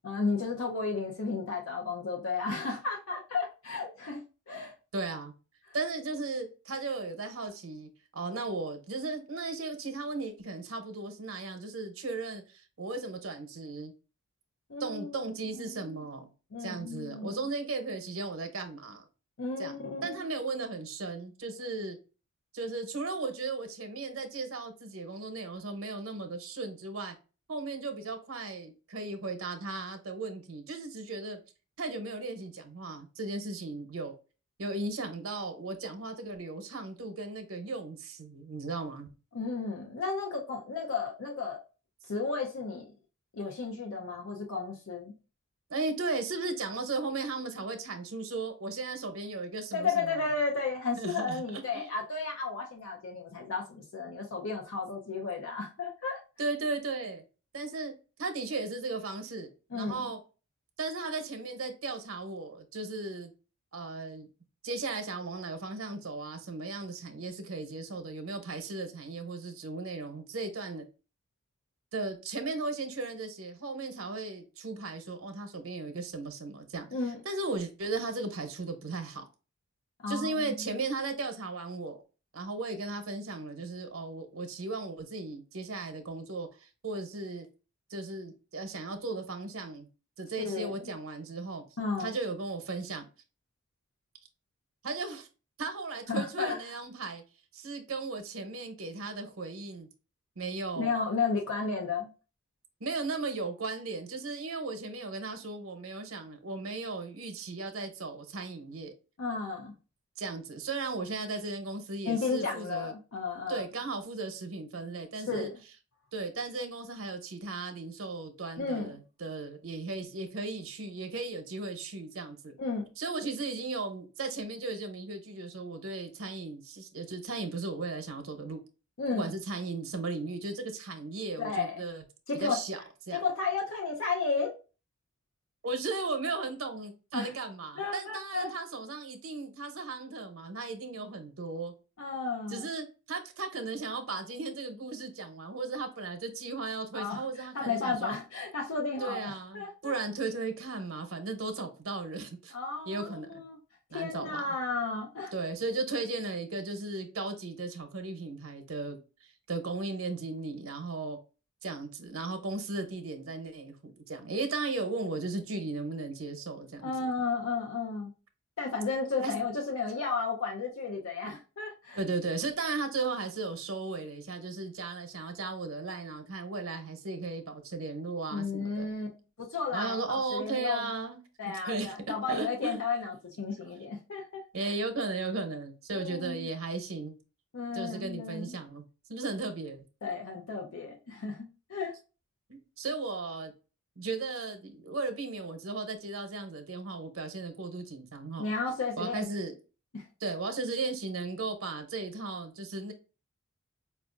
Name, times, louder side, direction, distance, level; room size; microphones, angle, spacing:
voice 1, 0.0-4.2 4.5-4.7 5.7-5.8 14.7-15.3 15.7-16.1 16.5-17.3 19.4-20.1 39.3-41.6 42.1-42.9 43.3-45.1 49.7-56.2 59.7-60.1 76.9-77.2 80.0-80.6 90.5-90.7 91.8-92.1 96.1-96.6 100.8-102.1 109.2-109.7 112.0-113.6 115.3-115.5 118.6-118.9 122.6-122.8 129.0-129.3 131.4-131.8 132.3-132.6 133.1-134.5 137.1-137.3 137.8-138.5 142.0-142.7 146.9-149.9 152.5-153.6 153.9-155.3 166.8-168.1 168.6-172.0 178.3-179.1 179.5-180.8 181.4-184.7 185.9-186.5 187.5-188.6 190.0-191.9 198.4-199.3 199.9-200.0, left 4 dB, 80° left, 0.6 m, -33 dB
voice 2, 4.9-5.3 5.7-13.9 14.8-16.3 16.6-19.1 19.6-22.0 22.5-27.2 27.5-31.4 31.8-34.1 34.6-39.1 45.7-50.3 51.0-51.9 56.4-57.2 57.5-57.9 58.2-59.5 59.7-60.2 60.8-63.3 63.7-64.3 64.6-70.8 71.9-79.2 80.1-82.0 82.3-87.5 87.9-89.9 90.2-91.6 92.0-93.1 94.8-95.3 95.6-97.2 97.5-99.9 100.4-100.9 102.8-108.9 110.2-112.9 113.5-115.5 116.1-122.5 123.0-128.6 129.1-132.0 132.4-133.2 135.6-141.7 142.5-148.2 149.0-152.5 152.9-153.3 153.9-154.4 155.3-161.2 161.6-166.9 169.2-169.3 171.9-178.9 179.7-181.2 181.6-182.9 184.5-187.1 187.7-188.8 189.1-189.8 192.5-193.5 194.0-198.5 199.0-199.5 200.2-202.9, right 3 dB, 80° right, 0.7 m, -36 dB
4.9 x 2.4 x 2.4 m
head